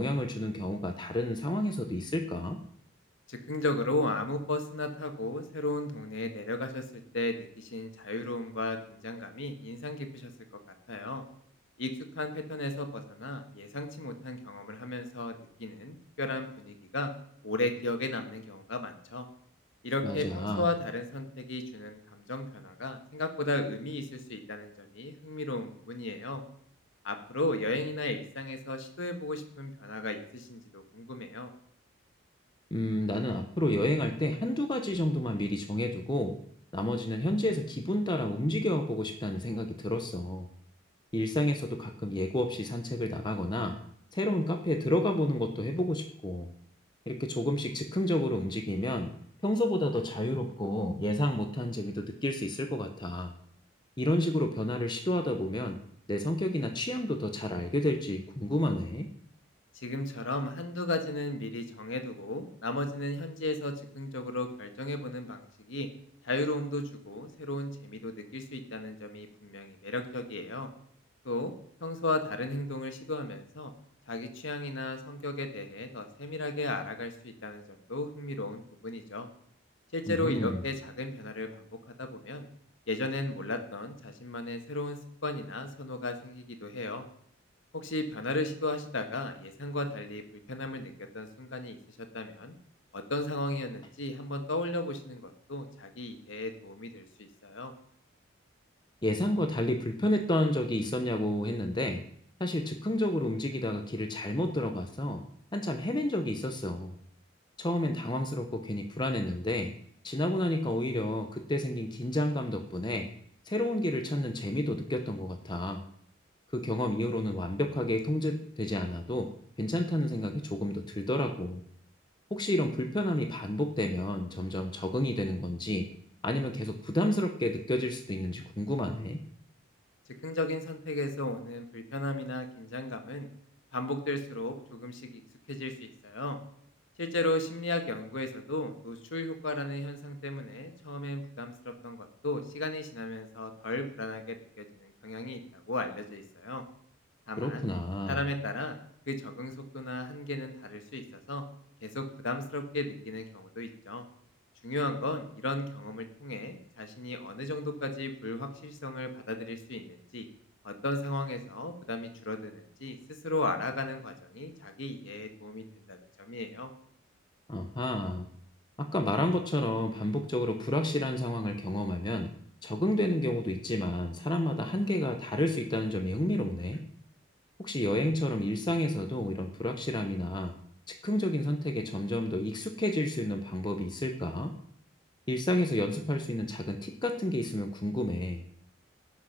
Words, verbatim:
영향을 주는 경우가 다른 상황에서도 있을까? 즉흥적으로 아무 버스나 타고 새로운 동네에 내려가셨을 때 느끼신 자유로움과 긴장감이 인상 깊으셨을 것 같아요. 익숙한 패턴에서 벗어나 예상치 못한 경험을 하면서 느끼는 특별한 분위기가 오래 기억에 남는 경우가 많죠. 이렇게 평소와 맞아. 다른 선택이 주는 감정 변화가 생각보다 의미 있을 수 있다는 점이 흥미로운 부분이에요. 앞으로 여행이나 일상에서 시도해보고 싶은 변화가 있으신지도 궁금해요. 음, 나는 앞으로 여행할 때 한두 가지 정도만 미리 정해두고 나머지는 현지에서 기분 따라 움직여 보고 싶다는 생각이 들었어. 일상에서도 가끔 예고 없이 산책을 나가거나 새로운 카페에 들어가 보는 것도 해보고 싶고, 이렇게 조금씩 즉흥적으로 움직이면 평소보다 더 자유롭고 예상 못한 재미도 느낄 수 있을 것 같아. 이런 식으로 변화를 시도하다 보면 내 성격이나 취향도 더 잘 알게 될지 궁금하네. 지금처럼 한두 가지는 미리 정해두고 나머지는 현지에서 즉흥적으로 결정해보는 방식이 자유로움도 주고 새로운 재미도 느낄 수 있다는 점이 분명히 매력적이에요. 또 평소와 다른 행동을 시도하면서 자기 취향이나 성격에 대해 더 세밀하게 알아갈 수 있다는 점도 흥미로운 부분이죠. 실제로 이렇게 음. 작은 변화를 반복하다 보면 예전엔 몰랐던 자신만의 새로운 습관이나 선호가 생기기도 해요. 혹시 변화를 시도하시다가 예상과 달리 불편함을 느꼈던 순간이 있으셨다면 어떤 상황이었는지 한번 떠올려 보시는 것도 자기 이해에 도움이 될 수 있어요. 예상과 달리 불편했던 적이 있었냐고 했는데, 사실 즉흥적으로 움직이다가 길을 잘못 들어가서 한참 헤맨 적이 있었어. 처음엔 당황스럽고 괜히 불안했는데, 지나고 나니까 오히려 그때 생긴 긴장감 덕분에 새로운 길을 찾는 재미도 느꼈던 것 같아. 그 경험 이후로는 완벽하게 통제되지 않아도 괜찮다는 생각이 조금 더 들더라고. 혹시 이런 불편함이 반복되면 점점 적응이 되는 건지, 아니면 계속 부담스럽게 느껴질 수도 있는지 궁금하네. 즉흥적인 선택에서 오는 불편함이나 긴장감은 반복될수록 조금씩 익숙해질 수 있어요. 실제로 심리학 연구에서도 노출 효과라는 현상 때문에 처음엔 부담스럽던 것도 시간이 지나면서 덜 불안하게 느껴지는 경향이 있다고 알려져 있어요. 다만 그렇구나. 사람에 따라 그 적응 속도나 한계는 다를 수 있어서 계속 부담스럽게 느끼는 경우도 있죠. 중요한 건 이런 경험을 통해 자신이 어느 정도까지 불확실성을 받아들일 수 있는지, 어떤 상황에서 부담이 줄어드는지 스스로 알아가는 과정이 자기 이해에 도움이 된다는 점이에요. 아하. 아까 말한 것처럼 반복적으로 불확실한 상황을 경험하면 적응되는 경우도 있지만 사람마다 한계가 다를 수 있다는 점이 흥미롭네. 혹시 여행처럼 일상에서도 이런 불확실함이나 즉흥적인 선택에 점점 더 익숙해질 수 있는 방법이 있을까? 일상에서 연습할 수 있는 작은 팁 같은 게 있으면 궁금해.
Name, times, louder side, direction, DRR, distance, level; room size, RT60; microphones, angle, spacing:
voice 1, 0.0-2.6 20.0-20.6 32.7-36.3 36.7-40.5 41.1-43.8 44.1-46.5 47.1-49.1 49.4-53.3 54.0-55.8 56.1-59.1 80.1-80.6 99.0-102.0 102.4-105.2 105.5-107.0 107.6-109.7 110.0-113.1 113.5-115.8 116.5-119.3 119.6-121.6 122.3-125.9 126.2-129.2 147.4-148.2 167.5-168.3 168.8-172.3 172.6-176.8 177.6-180.5 180.9-184.5 185.3-188.4, left 1 dB, 20° left, 6 dB, 0.8 m, -30 dB
voice 2, 3.3-10.3 10.9-11.2 11.8-17.1 17.4-19.3 19.8-26.4 27.0-31.5 59.7-65.9 66.2-70.7 71.2-71.5 71.8-73.7 74.1-79.3 79.9-81.7 82.0-82.5 82.9-87.1 87.7-90.2 90.5-91.8 92.1-92.5 92.9-97.7 130.2-133.3 133.7-135.2 135.5-136.4 137.0-146.6 147.3-147.7 148.1-148.8 149.1-151.4 151.8-154.0 154.6-160.3 160.6-166.7, left 2 dB, 70° left, 7 dB, 1.4 m, -35 dB
15.0 x 6.2 x 5.9 m, 0.64 s
head